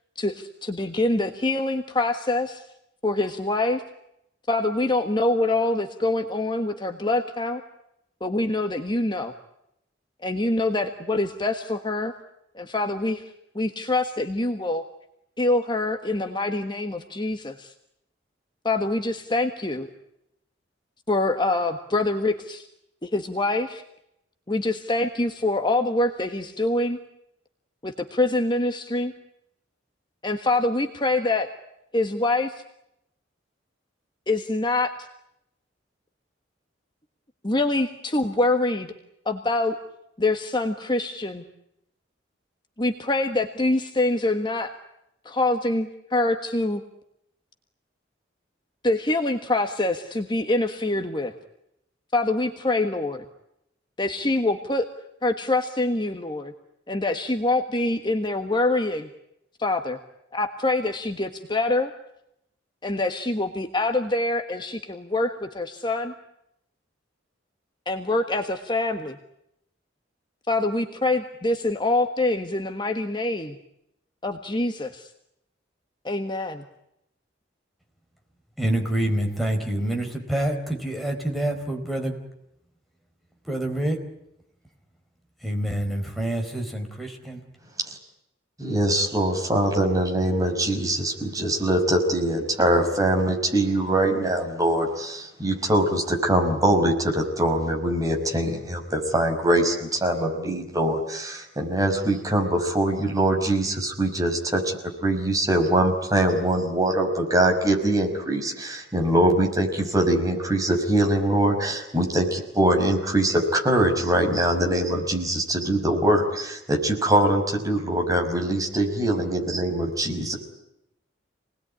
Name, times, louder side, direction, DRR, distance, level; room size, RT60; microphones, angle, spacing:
voice 1, 0.1-2.7 3.0-3.8 4.5-7.6 8.2-9.3 10.2-12.1 12.5-13.2 13.5-14.8 15.4-17.7 18.6-19.9 21.1-22.7 23.0-23.8 24.5-27.0 27.8-29.1 30.2-31.5 31.9-32.6 34.3-34.9 37.4-38.9 39.2-39.7 40.2-41.4 42.8-44.8 45.2-46.8 48.8-51.3 52.1-53.2 54.0-54.9 55.2-56.5 56.9-59.1 59.6-60.0 60.3-61.9 62.8-66.1 67.9-69.2 70.5-73.6 74.2-75.1 76.0-76.6, left 2 dB, 25° left, 5 dB, 1.5 m, -25 dB
voice 2, 78.6-82.2 83.4-84.0 85.4-87.4, right 1 dB, ahead, 2 dB, 4.5 m, -27 dB
voice 3, 88.6-104.7 105.0-120.4, right 1 dB, 20° right, 3 dB, 5.4 m, -23 dB
28.5 x 20.0 x 9.9 m, 0.82 s
head